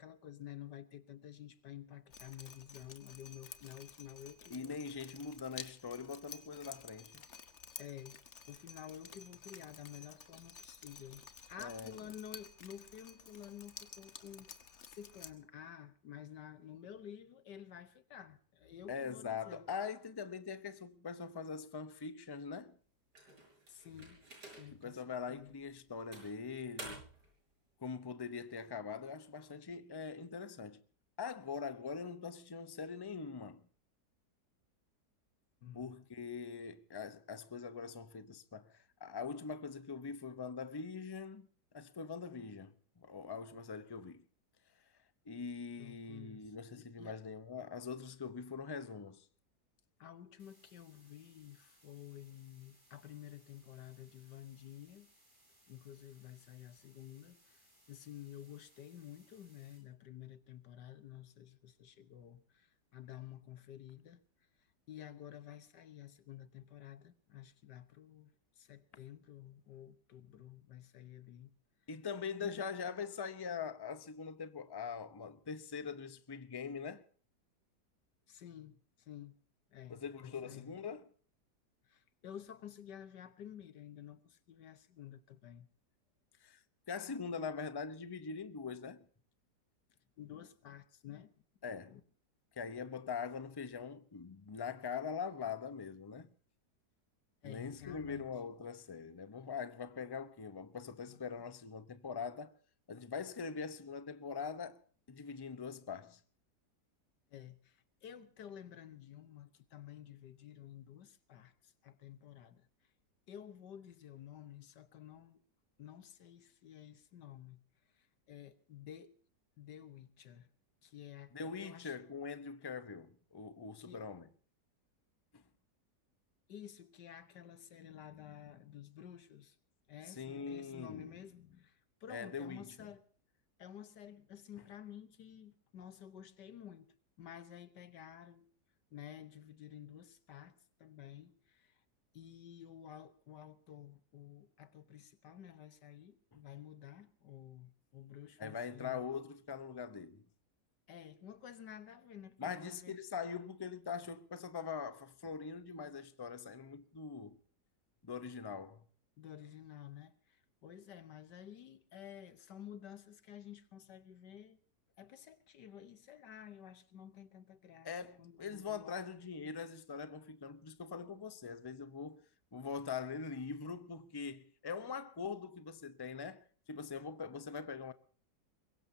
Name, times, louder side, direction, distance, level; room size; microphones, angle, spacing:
voice 1, 0.0-4.8 7.8-8.2 8.5-14.5 14.9-19.6 23.7-25.6 35.6-36.0 45.8-47.2 50.0-55.1 55.7-64.2 64.9-71.5 72.4-72.6 78.3-79.3 79.7-80.8 81.8-85.7 90.2-91.3 91.7-92.0 97.4-98.3 101.0-101.2 107.3-112.7 113.3-115.4 115.8-117.6 118.0-119.2 119.6-120.5 120.8-121.9 123.8-124.0 126.5-129.6 129.9-133.0 133.6-138.5 138.9-141.8 142.1-149.1 150.9-152.9 159.2-164.6 165.0-167.9 168.2-169.0, left 10 dB, 80° left, 1.7 m, -52 dB
Drip, 2.1-15.3, left 6 dB, 45° left, 1.2 m, -53 dB
voice 2, 4.5-7.2 11.6-12.0 18.9-22.8 24.7-27.1 27.8-30.8 31.2-33.7 35.7-41.5 41.7-44.2 45.3-49.3 71.9-77.0 79.9-81.1 86.4-86.6 86.9-89.1 91.6-92.0 92.6-96.3 97.4-102.5 102.9-104.8 105.1-106.2 121.3-124.3 125.3-125.4 130.1-131.1 132.1-132.9 148.4-150.2 152.4-157.4 158.0-158.8 167.8-172.2 172.5-177.9, left 6 dB, 30° left, 0.4 m, -43 dB
sound 1, 23.1-24.9 25.4-25.5 26.1-27.3, right 1 dB, 70° right, 6.7 m, -51 dB
sound 2, 50.4-59.8, equal, 10° right, 5.5 m, -68 dB
23.5 x 21.5 x 2.8 m
omnidirectional pair, 1.8 m